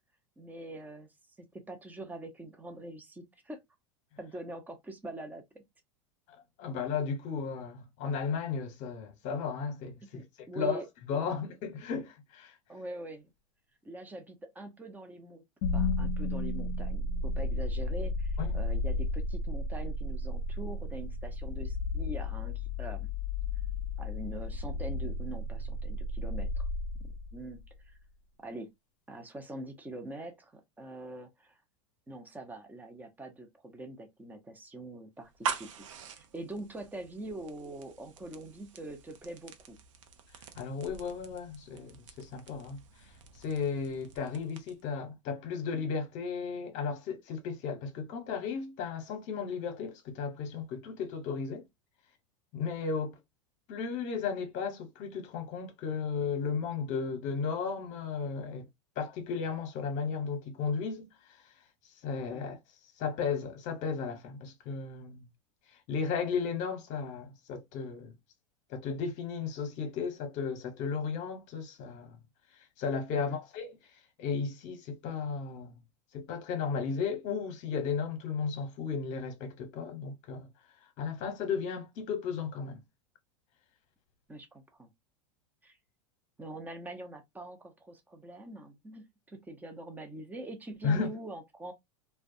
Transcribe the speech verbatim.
mais euh, c'était pas toujours avec une grande réussite. Ça me donnait encore plus mal à la tête. Ah bah là, du coup, euh, en Allemagne, ça, ça va, hein, c'est c'est- c'est plat, Oui, c'est bas. oui, oui. Là, j'habite un peu dans les monts, enfin, un peu dans les montagnes. Faut pas exagérer. Oui, Euh, Il y a des petites montagnes qui nous entourent. On a une station de ski à, un ki- euh, à une centaine de, non, pas centaine de kilomètres. Hmm. Allez, à soixante-dix kilomètres. Euh, non, ça va. Là, il n'y a pas de problème d'acclimatation euh, particulier. Et donc, toi, ta vie au- en Colombie te, te plaît beaucoup. alors oui, ouais, ouais, ouais, c'est c'est sympa, hein. C'est, t'arrives ici, t'as, t'as plus de liberté. Alors c'est c'est spécial, parce que quand t'arrives, t'as un sentiment de liberté, parce que t'as l'impression que tout est autorisé. Mais au- plus les années passent, au plus tu te rends compte que le manque de, de normes, euh, et particulièrement sur la manière dont ils conduisent, c'est- ça pèse, ça pèse à la fin, parce que les règles et les normes, ça, ça te, ça te définit une société, ça te, ça te l'oriente, ça, ça la fait Mhm. avancer. Et ici, c'est pas, c'est pas très normalisé. Ou s'il y a des normes, tout le monde s'en fout et ne les respecte pas. Donc, euh, à la fin, ça devient un petit peu pesant quand même. Oui, je comprends. Non, en Allemagne, on n'a pas encore trop ce problème. Tout est bien normalisé. Et tu viens d'où en France?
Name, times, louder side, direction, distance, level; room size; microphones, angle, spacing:
voice 1, 0.4-1.1 1.4-3.6 4.2-5.6 10.1-10.9 11.2-11.3 12.7-13.3 13.8-15.4 15.7-23.1 24.0-26.7 27.0-27.6 27.9-28.0 28.4-28.7 29.1-31.6 32.1-35.9 36.2-39.8 62.3-62.4 73.1-73.4 84.3-84.9 85.6-85.8 86.4-91.7, right 1 dB, 10° right, 0.6 m, -44 dB
voice 2, 6.6-10.0 10.5-12.5 18.4-18.6 40.6-42.8 43.4-51.6 52.5-53.2 53.7-58.7 59.0-61.1 62.0-62.6 63.0-65.2 65.9-68.1 68.7-72.2 72.8-73.8 74.2-75.7 76.1-80.5 81.0-82.8 90.8-91.1, left 5 dB, 50° left, 0.9 m, -34 dB
sound 1, 15.6-27.7, left 2 dB, 75° left, 0.5 m, -33 dB
sound 2, 35.2-44.9, right 7 dB, 85° right, 0.6 m, -44 dB
2.2 x 2.2 x 2.6 m
hypercardioid pair, 110°, 16 cm